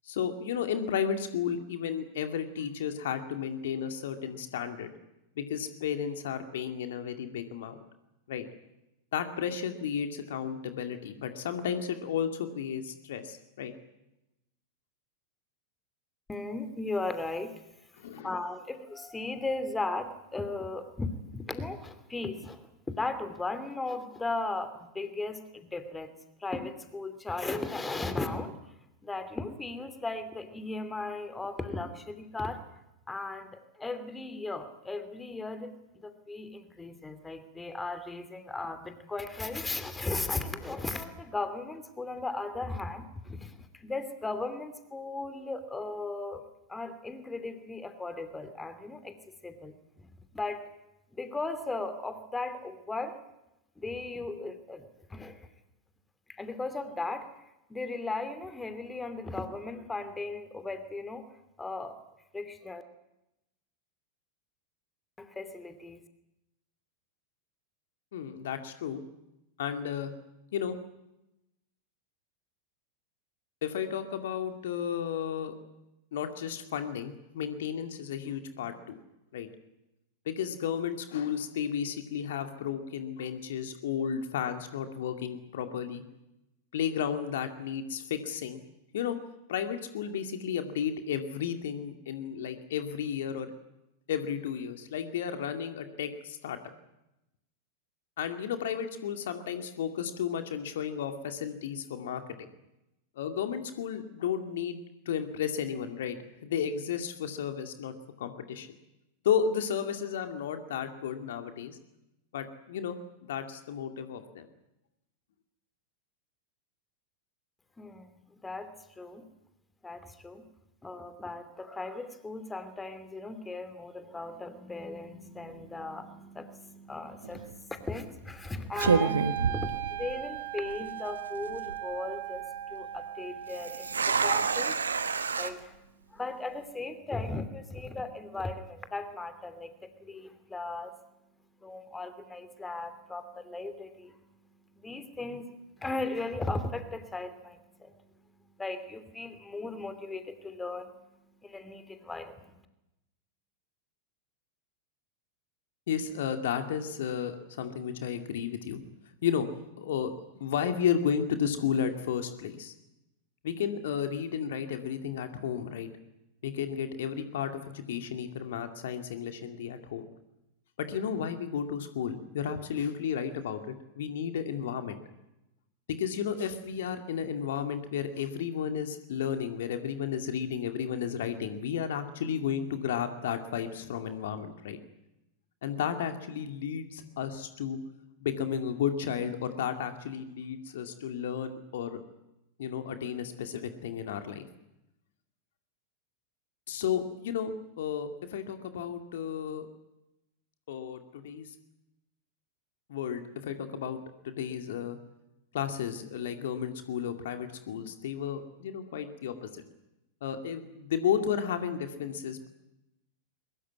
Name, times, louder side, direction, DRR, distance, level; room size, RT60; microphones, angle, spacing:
voice 1, 0.1-4.9 5.4-7.8 8.3-8.4 9.1-13.7 18.0-18.3 68.1-69.0 69.6-70.1 70.5-70.8 73.6-75.5 76.1-79.0 79.3-79.5 80.3-86.0 86.7-88.6 88.9-89.2 89.5-93.5 94.1-96.6 98.2-102.5 103.2-108.7 109.2-111.8 112.3-113.0 113.2-114.5 155.9-158.8 159.2-159.5 159.8-160.1 160.4-162.7 163.4-165.9 166.4-170.1 170.8-175.0 175.9-184.8 185.6-187.8 188.2-192.0 192.6-194.4 196.7-199.7 200.7-201.5 202.9-205.0 205.5-209.6 210.2-212.5, left 8 dB, 60° left, 7 dB, 2.4 m, -33 dB
voice 2, 16.3-28.7 29.0-32.6 33.1-46.4 46.7-50.1 50.3-50.7 51.1-53.2 53.8-55.5 56.3-57.3 57.7-62.0 62.3-62.8 65.2-66.0 117.8-119.3 119.8-120.5 120.8-152.6, left 3 dB, 10° left, 10 dB, 2.7 m, -37 dB
Shaving Cream, 127.2-127.5 128.3-128.5 128.8-130.4 130.7-130.8 131.4-131.8 133.5-135.5, right 5 dB, 75° right, 1.5 m, -28 dB
Wind instrument woodwind instrument, 128.7-134.8, right 13 dB, 55° right, 2.0 m, -38 dB
22.5 x 21.5 x 9.5 m, 0.90 s
figure-of-eight pair, 90°, 0 cm